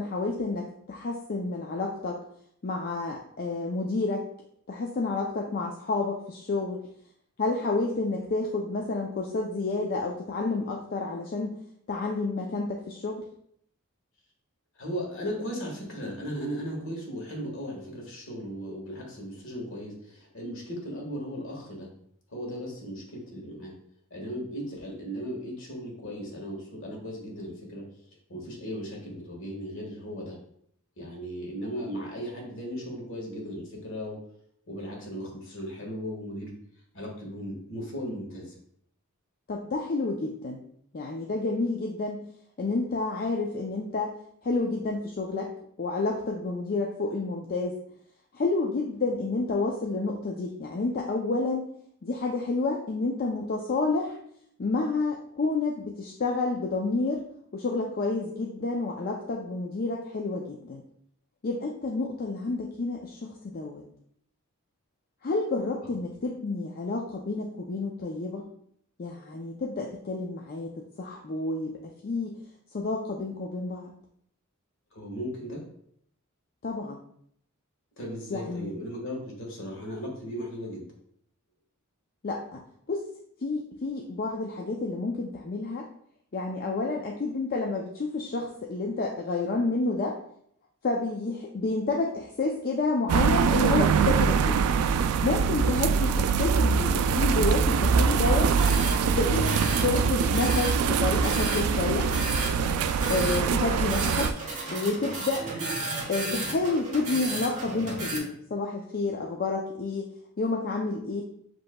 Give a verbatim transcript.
حاولت إنك تحسن من علاقتك مع آه، مديرك، تحسن علاقتك مع أصحابك في الشغل؟ هل حاولت إنك تاخد مثلا كورسات زيادة أو تتعلم أكتر علشان تعلي من مكانتك في الشغل؟ هو أنا كويس على فكرة، أنا أنا أنا كويس وحلو أوي على فكرة في الشغل، و وبالعكس الposition كويس. مشكلتي الأكبر هو الأخ ده، هو ده بس مشكلتي اللي معاه. إنما بقية ال إنما بقية شغلي كويس، أنا مبسوط، أنا كويس جدًا على فكرة، وما فيش أي مشاكل بتواجهني غير هو ده. يعني إنما مع أي حد تاني شغلي كويس جدًا على فكرة، و وبالعكس أنا باخد position حلو، ومدير علاقتي بيهم م فوق الممتازة. طب ده حلو جدًا، يعني ده جميل جدًا إن أنت عارف إن أنت حلو جدًا في شغلك، وعلاقتك بمديرك فوق الممتاز. حلو جدًا إن أنت واصل للنقطة دي، يعني أنت أولًا دي حاجة حلوة إن أنت متصالح مع كونك بتشتغل بضمير، وشغلك كويس جدًا، وعلاقتك بمديرك حلوة جدًا. يبقى أنت النقطة اللي عندك هنا الشخص دوّة، هل جرّبت آه. إنك تبني علاقة بينك وبينه طيبة؟ يعني تبدأ تتكلم معاه، تتصاحبوا، يبقى في صداقة بينكم وبين بعض؟ هو ممكن ده؟ طبعًا. طب إزاي يعني طيب؟ أنا ما جربتش ده بصراحة، أنا علاقتي بيه محدودة جدًا. لأ، بُص في في بعض الحاجات اللي ممكن تعملها، يعني أولًا أكيد أنت لمّا بتشوف الشخص اللي أنت غيران منه ده، فبيح بينتابك إحساس كده معيّن اللي هو إحساس الوحدة. ممكن تهدّي الإحساس اللي في جواك الوحيد دوّة بإنك تاخد نَفَس بطريقة هادية شوية، آآ تهدّي نَفْسك وتبدأ آآ تحاول تبني علاقة بينك وبينه، صباح الخير، أخبارك إيه، يومك عامل إيه؟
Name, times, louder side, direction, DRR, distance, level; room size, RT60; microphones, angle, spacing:
voice 1, 0.0-2.2 2.6-4.2 4.7-6.8 7.4-11.6 11.9-13.3 39.5-40.6 40.9-42.2 42.6-44.1 44.4-45.5 45.8-47.7 48.3-51.7 52.0-54.2 54.6-57.2 57.5-60.8 61.4-63.8 65.2-68.5 69.0-72.4 72.7-73.9 76.6-77.0 78.3-78.7 82.2-82.6 82.9-83.0 83.4-85.9 86.3-90.2 90.8-94.7 95.2-98.5 99.1-102.1 103.1-104.3 104.7-105.5 106.1-110.1 110.4-111.2, left 3 dB, 45° left, 0 dB, 0.5 m, -29 dB
voice 2, 14.8-21.9 22.3-23.7 24.1-27.8 28.3-30.4 31.0-34.2 34.7-36.5 36.9-38.5 65.8-65.9 74.9-75.6 78.0-80.9 95.6-95.9 103.1-103.3, equal, 60° left, -1 dB, 1.5 m, -37 dB
sound 1, 93.1-104.3, right 6 dB, 85° right, 0.3 m, -24 dB
sound 2, 98.2-108.2, right 2 dB, 35° right, 1.4 m, -34 dB
7.6 x 3.0 x 2.2 m, 0.68 s
head